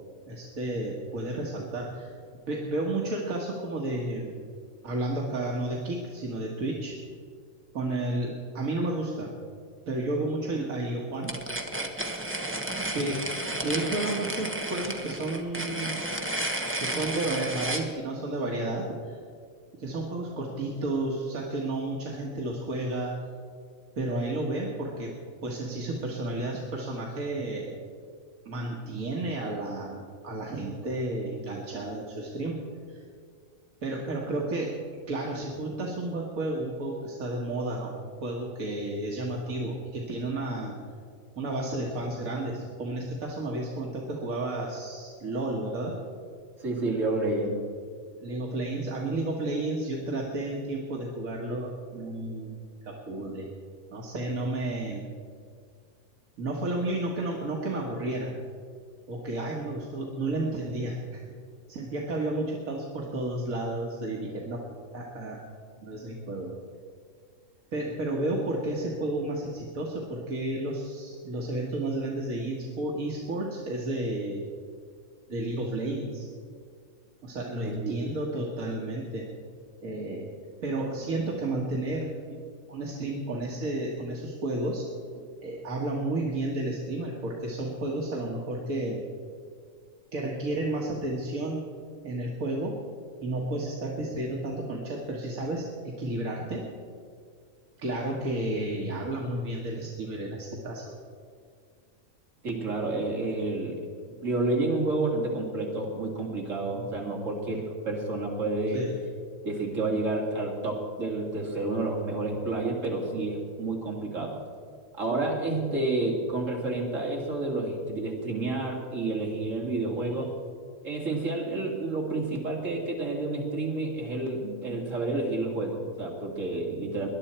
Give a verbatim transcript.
este, puede resaltar. Ve- veo mucho el caso como de, hablando acá no de Kick, sino de Twitch, con el, a mí no me gusta, pero yo veo mucho el- a Juan, que él juega muchos juegos que son, que son de variedad, no son de variedad, que son juegos cortitos, o sea que no mucha gente los juega, pero ahí lo ven porque pues en sí su personalidad, su personaje mantiene a la, a la gente enganchada en su stream. Pero, pero creo que, claro, si juntas un buen juego, un juego que está de moda, un juego que es llamativo y que tiene una, una base de fans grandes, como en este caso me habías comentado que jugabas LOL, ¿verdad? Sí, sí, League of Legends. League of Legends, a mí League of Legends yo traté en tiempo de jugarlo, nunca pude, no sé, no me, no fue lo mío y no que, no, no que me aburriera, o que, ay, me gustó, no lo entendía. Sentía que había mucho caos por todos lados y dije, no, ah, ah, no es mi juego. Pero, pero veo por qué ese juego más exitoso, porque los, los eventos más grandes de eSport, eSports es de, de League of Legends. O sea, lo entiendo totalmente. Eh, pero siento que mantener un stream con, ese, con esos juegos eh, habla muy bien del streamer, porque son juegos a lo mejor que que requieren más atención en el juego y no puedes estar distrayendo tanto con el chat, pero si sabes equilibrarte, claro que habla muy bien del streamer en este caso. Sí, claro, el, el League of Legends es un juego bastante completo, muy complicado, o sea, no cualquier persona puede sí. decir que va a llegar al top del, de ser uno de los mejores players, pero sí es muy complicado. Ahora, este, con referente a eso de, los, de streamear y elegir el videojuego, en esencial el, lo principal que hay que tener de un streaming es el, el saber elegir el juego, o sea, porque literal,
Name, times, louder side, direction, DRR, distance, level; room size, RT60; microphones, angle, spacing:
voice 1, 0.3-2.1 2.5-4.4 4.8-7.0 7.7-9.3 9.9-11.3 12.9-13.2 13.6-15.9 16.8-19.2 19.8-23.1 24.0-25.1 25.4-27.8 28.5-32.6 32.9-33.0 33.8-34.8 35.1-40.8 41.4-46.0 48.2-53.5 53.9-55.1 56.4-58.3 59.1-61.2 61.7-64.6 64.9-65.4 65.8-66.6 67.7-74.4 75.3-76.3 77.2-79.3 79.8-80.3 80.6-82.1 82.7-84.9 85.4-89.0 90.1-91.6 92.0-92.8 93.2-96.6 97.8-101.0 108.7-108.9, right 2 dB, 80° right, -2 dB, 1.9 m, -32 dB
sound 1, 11.2-17.9, right 1 dB, 10° right, 1.0 m, -32 dB
voice 2, 46.6-47.6 77.6-77.9 102.4-103.8 104.2-108.9 109.4-114.4 115.0-120.3 120.8-127.1, right 2 dB, 65° right, -1 dB, 2.7 m, -30 dB
19.5 x 11.0 x 4.4 m, 2.1 s
omnidirectional pair, 1.4 m